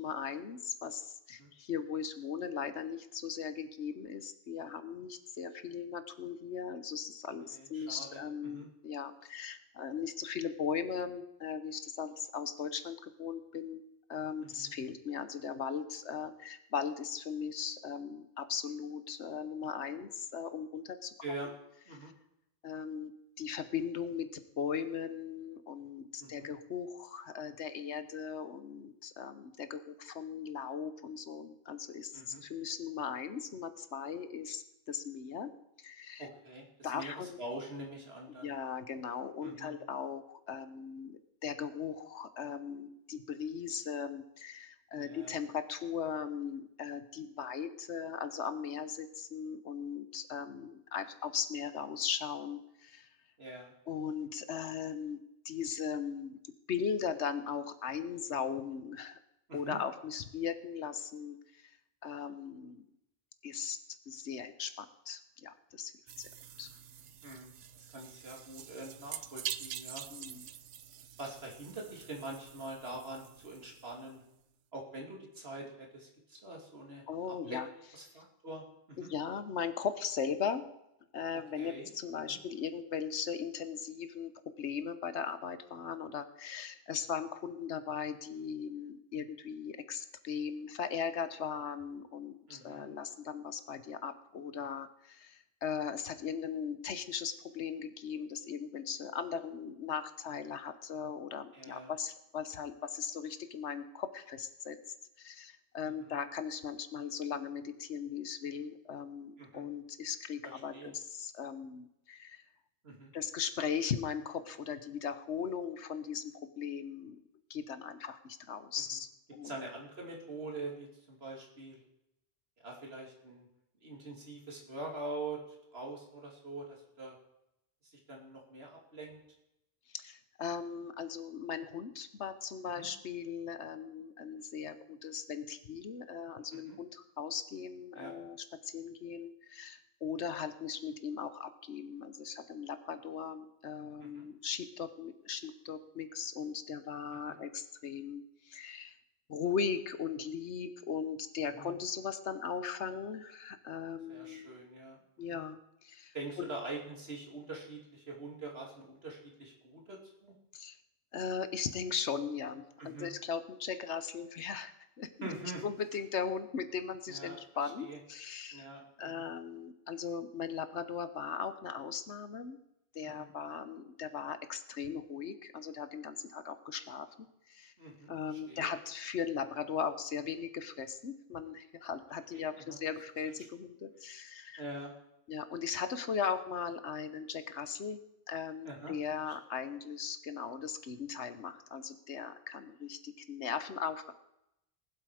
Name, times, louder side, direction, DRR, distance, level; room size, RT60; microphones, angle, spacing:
voice 1, 0.0-13.8 14.1-21.1 21.4-21.5 22.6-23.1 23.4-35.5 35.8-36.3 36.8-37.4 38.4-53.1 53.9-56.4 56.7-59.2 59.5-61.7 62.0-62.9 63.4-63.8 64.1-65.9 66.2-66.3 66.6-66.7 70.1-70.5 77.1-77.7 79.0-80.7 81.1-84.3 84.6-104.8 105.2-112.4 113.1-117.2 117.5-119.5 129.9-148.9 149.3-154.5 155.2-156.5 160.5-160.8 161.1-164.7 165.0-165.3 165.6-168.7 169.0-172.6 172.9-177.7 178.1-184.6 185.3-188.0 188.3-194.1, left 7 dB, 75° left, 11 dB, 1.2 m, -38 dB
voice 2, 7.5-8.7 14.4-14.7 21.2-21.5 21.9-22.1 26.2-26.5 32.1-32.4 36.2-38.5 39.4-39.8 44.9-45.4 53.4-53.7 59.5-59.8 67.2-67.5 67.9-70.0 71.2-74.2 74.7-77.0 77.5-77.6 77.9-79.1 81.6-81.9 82.3-82.4 92.5-92.9 101.5-101.9 105.8-106.1 109.4-109.6 110.4-110.9 112.8-113.1 119.4-121.8 122.6-123.5 123.8-125.4 125.7-127.2 127.8-129.2 132.8-132.9 136.6-136.8 137.9-138.1 144.0-144.2 147.3-147.4 151.4-151.7 154.1-155.4 156.1-160.3 162.8-163.1 165.2-165.6 167.1-167.4 167.8-168.0 168.5-169.3 173.0-173.3 177.8-178.7 182.3-182.8 184.6-184.9 188.6-188.9, right 2 dB, 60° right, 0 dB, 2.9 m, -44 dB
sound 1, 66.1-74.2, right 10 dB, 80° right, 1.0 m, -46 dB
19.5 x 7.8 x 4.8 m, 0.83 s
omnidirectional pair, 1.2 m